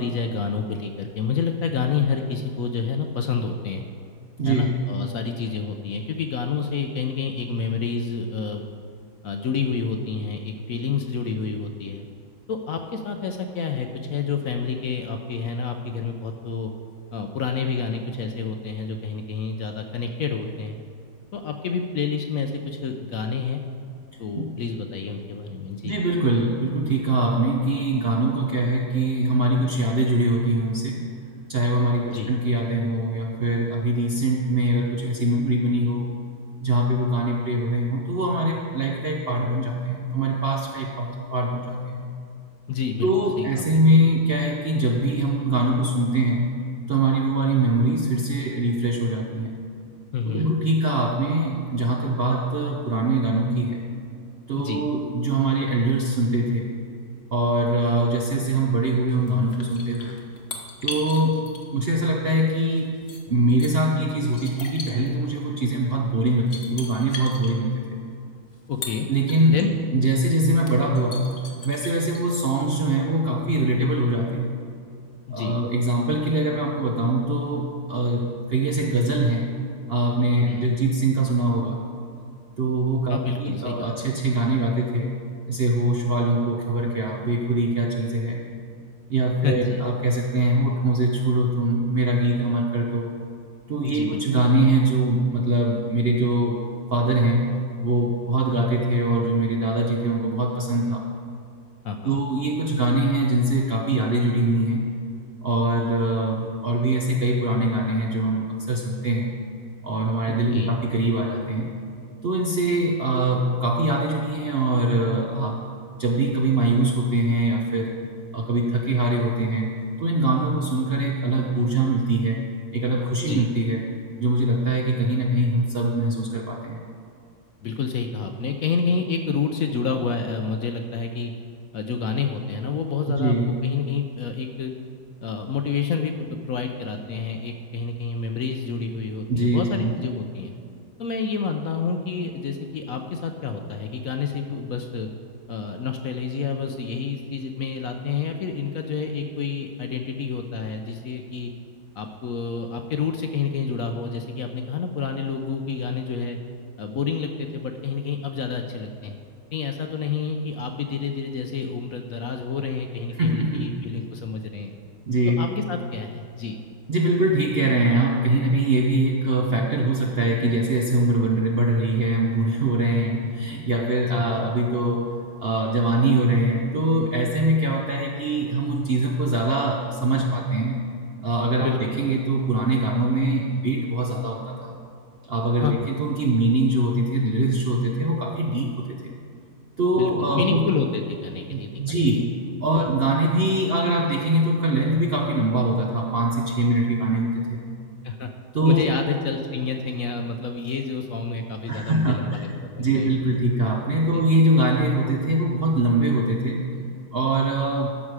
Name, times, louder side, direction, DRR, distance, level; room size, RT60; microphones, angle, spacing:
voice 1, 0.0-3.8 4.5-8.7 9.2-12.0 12.5-16.7 17.1-20.8 21.3-23.6 24.2-26.0 32.1-32.3 42.7-43.6 50.1-50.5 54.6-54.8 68.7-69.1 69.5-69.7 75.3-75.6 80.5-80.6 83.1-83.9 89.4-89.8 93.8-94.2 101.8-102.2 110.3-110.7 123.1-123.5 127.6-131.3 131.7-133.4 133.6-134.7 135.2-140.5 141.0-145.1 145.5-151.5 152.0-156.4 156.8-159.2 159.5-164.7 165.4-166.6 174.1-174.2 181.6-182.0 185.6-185.8 190.0-192.1 192.8-192.9 198.0-198.3 198.6-202.5 202.8-203.1 204.1-204.2, left 5 dB, 65° left, 5 dB, 0.9 m, -28 dB
voice 2, 4.4-4.8 24.3-24.6 25.8-31.0 31.5-36.1 36.6-42.1 43.0-46.5 46.9-49.5 50.3-53.9 54.5-56.7 57.3-60.2 60.8-61.5 61.7-63.0 63.3-67.9 69.1-69.6 69.9-71.2 71.6-74.6 75.3-79.5 79.9-81.8 82.6-85.1 85.5-88.5 89.1-93.1 93.7-96.6 96.9-97.5 97.8-101.1 102.0-104.9 105.4-109.3 109.8-111.7 112.2-115.6 116.0-118.0 118.3-122.4 122.7-123.9 124.2-126.8 133.1-133.6 139.3-140.0 163.2-163.7 165.1-165.5 166.9-175.1 175.4-180.8 181.2-184.7 185.2-189.1 189.8-190.7 191.5-192.3 192.6-197.6 198.5-198.9 201.7-202.5 202.8-206.6 207.1-207.9, right 1 dB, 55° right, 0 dB, 0.6 m, -23 dB
sound 1, 59.1-61.9 62.5-63.7 64.3-65.1 65.9-66.0 66.3-67.5 68.5-69.6 70.1-70.2 70.6-72.2, left 3 dB, 50° left, 1.2 m, -37 dB
12.5 x 6.2 x 4.8 m, 2.5 s
omnidirectional pair, 1.8 m